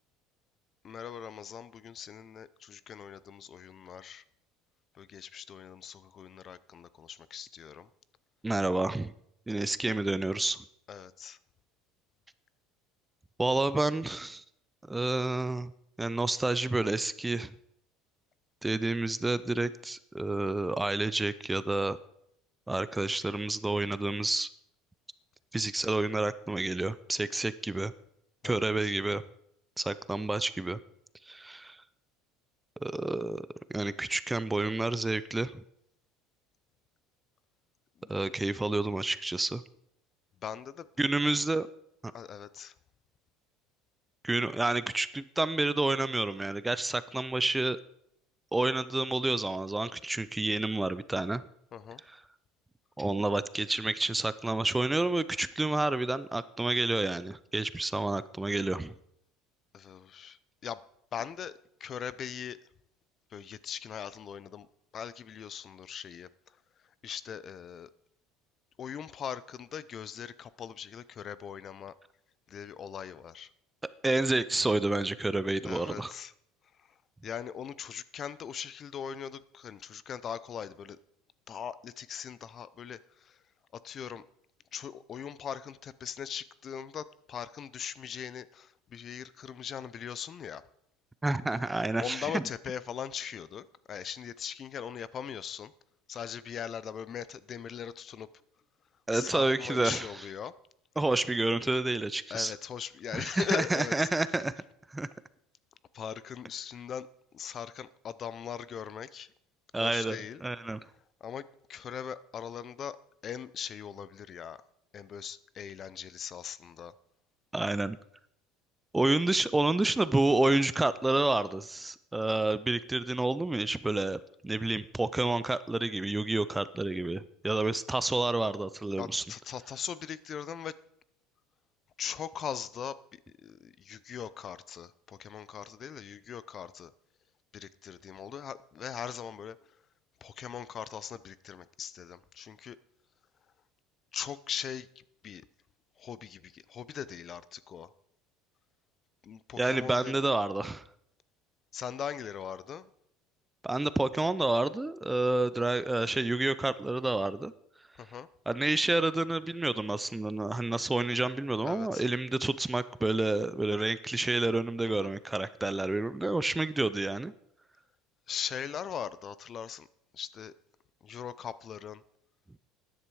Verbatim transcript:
Merhaba Ramazan. Bugün seninle çocukken oynadığımız oyunlar ve geçmişte oynadığımız sokak oyunları hakkında konuşmak istiyorum. Merhaba. Yine eskiye mi dönüyoruz? Evet. Valla ben eee, yani nostalji böyle eski dediğimizde direkt eee, ailecek ya da arkadaşlarımızla oynadığımız fiziksel oyunlar aklıma geliyor. Seksek gibi, körebe gibi, saklambaç gibi. Eee, Yani küçükken bu oyunlar zevkli. Eee, keyif alıyordum açıkçası. Bende de Günümüzde Ha, evet. gün, yani küçüklükten beri de oynamıyorum yani. Gerçi saklambaçı oynadığım oluyor zaman zaman çünkü yeğenim var bir tane. Hı hı. Onunla vakit geçirmek için saklambaç oynuyorum ve küçüklüğüm harbiden aklıma geliyor yani. Geçmiş zaman aklıma geliyor. Öf. Ya ben de körebeyi böyle yetişkin hayatımda oynadım. Belki biliyorsundur şeyi. İşte eee, oyun parkında gözleri kapalı bir şekilde körebe oynama diye bir olay var. En zevklisi oydu bence körebeydi bu arada. Evet. Yani onu çocukken de o şekilde oynuyorduk. Hani çocukken daha kolaydı böyle, daha atletiksin, daha böyle, atıyorum, ço- oyun parkın tepesine çıktığında parkın düşmeyeceğini, bir yer kırmayacağını biliyorsun ya. Aynen. Ondan mı tepeye falan çıkıyorduk. Yani şimdi yetişkinken onu yapamıyorsun. Sadece bir yerlerde böyle meta demirlere tutunup E, tabii ki sarkma de işi oluyor. hoş bir görüntü de değil açıkçası. Evet, hoş yani. Evet. Parkın üstünden sarkan adamlar görmek hoş Aynen, değil. aynen. Ama körebe aralarında en şeyi olabilir ya. En böyle eğlencelisi aslında. Aynen. Oyun dışı, onun dışında bu oyuncu kartları vardı. Ee, biriktirdiğin oldu mu hiç böyle ne bileyim Pokemon kartları gibi, Yu-Gi-Oh kartları gibi ya da böyle tasolar vardı hatırlıyor Ben musun? ta- ta- taso biriktirdim ve çok az da bir- Yu-Gi-Oh kartı, Pokemon kartı değil de Yu-Gi-Oh kartı biriktirdiğim oldu. Ha- Ve her zaman böyle Pokemon kartı aslında biriktirmek istedim. Çünkü çok şey bir hobi gibi. Hobi de değil artık o. Yani Pokemon değil. bende de vardı. Sende hangileri vardı? Bende Pokemon da vardı. Ee, Dra- e, şey Yu-Gi-Oh kartları da vardı. Hı hı. Ha, ne işe yaradığını bilmiyordum aslında. Hani nasıl oynayacağımı bilmiyordum ama Evet. elimde tutmak böyle böyle renkli şeyler önümde görmek karakterler birbirine hoşuma gidiyordu yani. Şeyler vardı, hatırlarsın. İşte Euro Cup'ların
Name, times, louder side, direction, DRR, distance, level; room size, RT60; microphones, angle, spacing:
voice 1, 0.8-4.2 4.9-7.9 10.9-11.4 28.4-28.9 38.0-38.1 40.4-40.9 42.1-42.7 51.7-52.0 59.7-60.8 61.1-62.6 63.3-64.7 64.9-67.9 68.8-71.9 72.5-73.5 75.6-76.3 76.8-77.0 77.2-81.0 81.5-83.4 83.7-84.3 84.7-90.6 92.0-95.7 96.1-98.3 99.1-100.5 102.3-104.1 105.9-107.1 107.3-109.3 109.8-110.4 111.2-114.6 114.9-116.9 129.0-130.8 132.0-136.9 137.5-139.8 140.2-142.8 144.1-144.9 145.2-145.5 146.0-147.9 149.2-150.1 151.7-152.9 158.0-158.3 161.6-162.0 165.0-165.1 168.3-169.9 170.1-170.5 171.0-172.0, left 8 dB, 35° left, 18 dB, 0.5 m, -40 dB
voice 2, 8.4-9.1 9.5-10.6 13.4-14.4 14.8-15.7 16.0-17.5 18.6-22.0 22.7-24.5 25.5-27.9 28.4-29.2 29.8-30.8 31.2-31.8 32.8-35.6 38.1-39.6 41.0-41.7 42.0-42.1 44.2-47.8 48.5-51.4 53.0-58.9 74.0-76.1 91.2-92.4 99.1-100.1 101.0-102.5 103.1-104.6 104.9-105.1 109.7-110.8 117.5-118.0 118.9-129.2 149.6-150.9 153.6-157.5 157.8-157.9 158.5-167.3, right 2 dB, 10° right, 15 dB, 0.5 m, -29 dB
13.0 x 10.0 x 4.8 m, 0.73 s
supercardioid pair, 125°, 0 cm